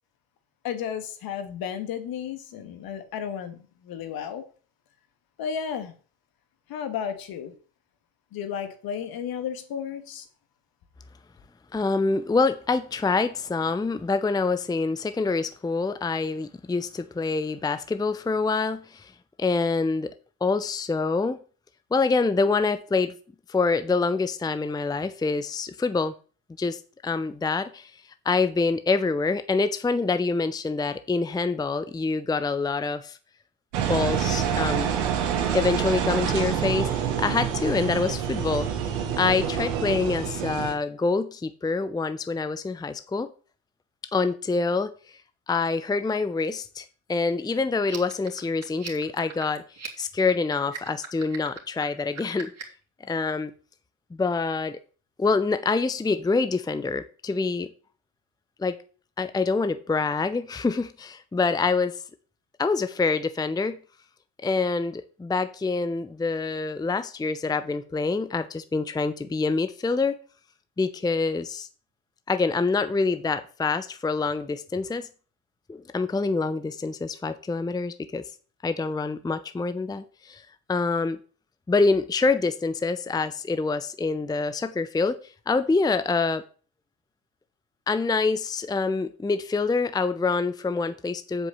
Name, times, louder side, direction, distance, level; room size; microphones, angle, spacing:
voice 1, 0.6-4.4 5.4-5.9 6.7-7.5 8.3-10.3, left 8 dB, 60° left, 1.9 m, -33 dB
voice 2, 11.7-19.1 19.4-20.1 20.4-21.4 21.9-23.1 23.5-26.1 26.6-27.9 28.2-33.2 33.9-34.9 35.5-38.7 39.2-43.3 44.1-44.9 45.5-49.6 50.0-52.5 53.1-53.5 54.1-54.8 55.2-57.7 58.6-58.8 59.2-62.0 62.6-63.8 64.4-70.2 70.8-71.7 72.3-75.1 75.7-78.2 78.6-80.4 80.7-81.2 81.7-85.2 85.5-86.4 87.9-91.5, left 4 dB, 10° left, 0.7 m, -26 dB
Engine, 33.7-40.7, right 8 dB, 85° right, 2.2 m, -27 dB
sound 1, 47.8-52.8, right 6 dB, 40° right, 2.9 m, -40 dB
7.9 x 5.1 x 7.4 m
supercardioid pair, 85°, 39 cm